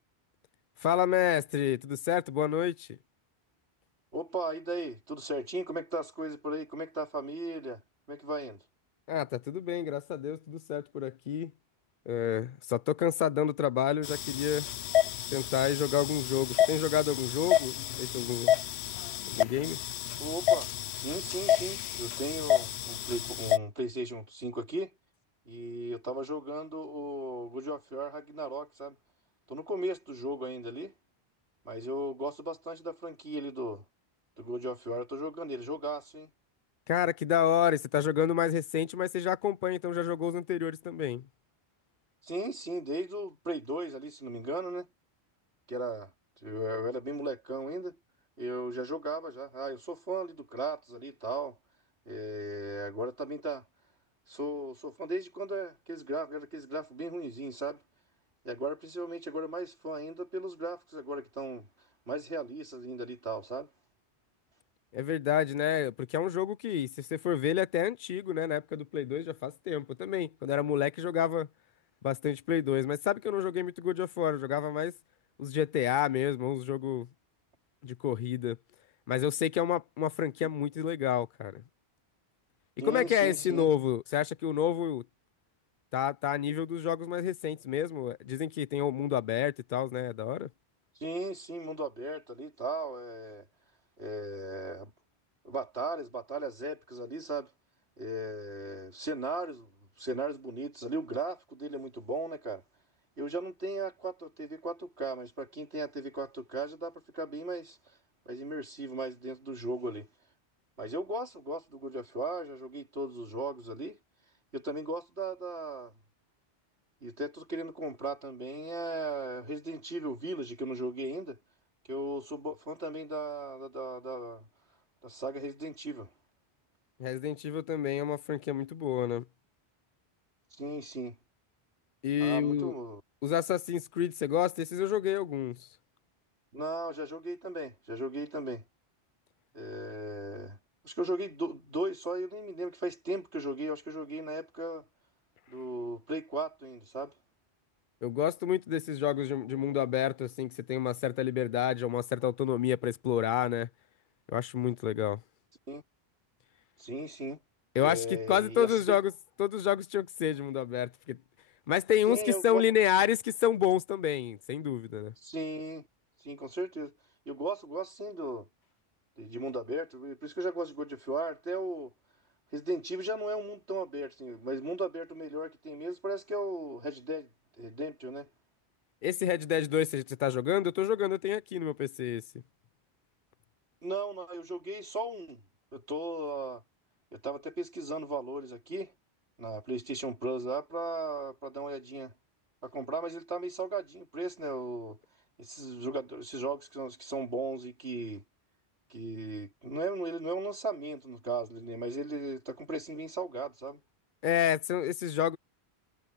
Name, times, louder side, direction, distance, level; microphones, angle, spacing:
voice 1, 0.8-3.0 9.1-11.5 12.1-14.7 15.3-18.5 19.3-19.8 36.9-41.3 64.9-71.5 72.0-74.9 75.4-77.1 77.8-78.6 79.1-81.6 82.8-85.0 85.9-90.5 127.0-129.2 132.0-132.7 133.2-135.6 148.0-153.7 154.3-155.2 157.8-159.1 159.4-161.2 161.7-165.1 179.0-182.2 204.2-205.4, left 10 dB, 60° left, 0.7 m, -29 dB
voice 2, 4.1-7.8 8.1-8.6 20.2-24.9 25.5-29.0 29.5-30.9 31.6-33.8 34.4-36.3 42.2-44.9 45.7-46.1 46.4-48.0 48.4-51.6 52.1-53.6 54.3-57.8 58.4-61.7 62.1-63.7 80.4-80.5 82.8-83.7 91.0-93.5 94.0-94.9 95.4-97.5 98.0-99.7 100.0-102.6 103.2-107.8 108.3-110.1 110.8-114.0 114.5-115.9 117.0-121.4 121.9-124.5 125.0-126.1 130.6-131.2 132.2-133.0 136.5-138.6 139.5-140.6 140.8-144.9 145.5-147.1 155.7-155.8 156.8-157.4 157.8-159.0 162.1-162.6 165.2-165.9 166.2-166.9 167.3-168.5 169.2-171.9 172.5-177.3 177.6-178.3 183.8-185.4 185.7-186.6 187.1-188.9 189.4-192.1 192.6-195.0 195.4-198.2 198.9-203.8, right 2 dB, 80° right, 4.2 m, -36 dB
sound 1, 14.0-23.6, left 12 dB, 90° left, 0.8 m, -30 dB
omnidirectional pair, 1.1 m